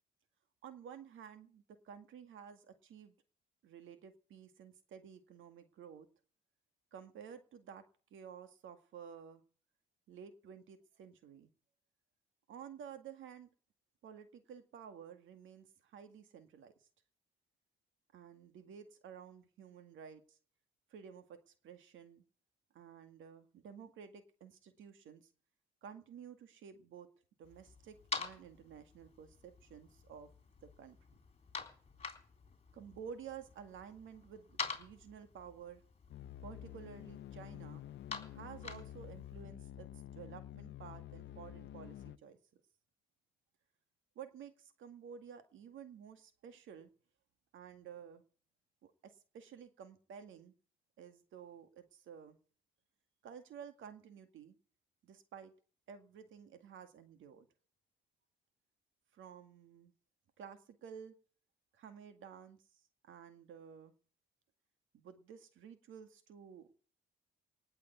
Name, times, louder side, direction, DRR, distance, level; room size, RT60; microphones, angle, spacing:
voice 1, 0.6-3.1 3.6-6.1 6.9-7.8 8.1-9.4 10.1-11.5 12.5-13.5 14.0-16.9 18.1-20.4 20.9-22.2 22.7-25.3 25.8-27.1 27.4-30.3 30.6-31.0 32.7-35.8 36.4-37.8 38.3-42.4 44.2-46.9 47.5-48.2 48.8-50.5 51.0-52.4 53.2-54.5 55.0-55.5 55.9-57.5 59.1-59.9 60.4-61.2 61.7-62.6 63.0-63.9 64.9-66.7, right 7 dB, 75° right, 9 dB, 2.0 m, -52 dB
sound 1, 27.4-39.4, left 4 dB, 30° left, 3.6 m, -48 dB
sound 2, 36.1-42.2, left 12 dB, 65° left, 0.8 m, -49 dB
19.0 x 7.1 x 8.3 m, 0.43 s
cardioid pair, 90°, 20 cm